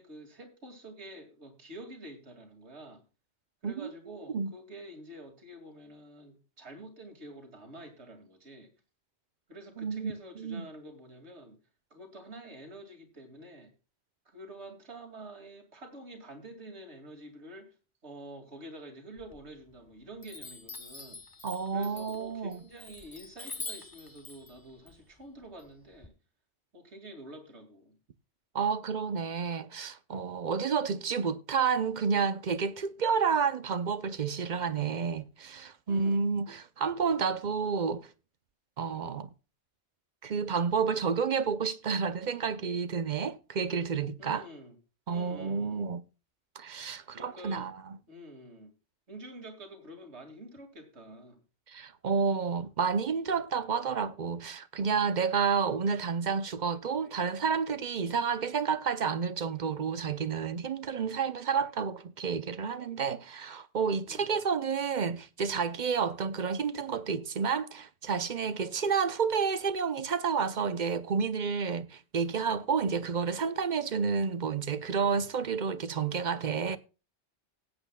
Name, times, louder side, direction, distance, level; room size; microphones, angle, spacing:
voice 1, 0.0-3.0 3.6-8.7 9.5-11.6 11.9-13.7 14.3-17.7 18.0-21.2 21.7-26.1 26.7-28.0 30.6-30.8 35.9-36.3 44.2-44.8 45.1-46.0 47.1-47.7 48.1-48.7 49.1-51.4 64.1-64.4, right 1 dB, 75° right, 2.6 m, -48 dB
voice 2, 9.8-10.7 21.4-22.6 28.5-38.1 38.8-39.3 40.2-44.4 45.1-46.0 46.6-47.7 51.7-76.8, right 6 dB, 45° right, 0.8 m, -30 dB
Chime, 19.2-19.8 20.2-26.1, left 3 dB, 20° left, 0.9 m, -45 dB
18.5 x 8.6 x 2.3 m
omnidirectional pair, 1.2 m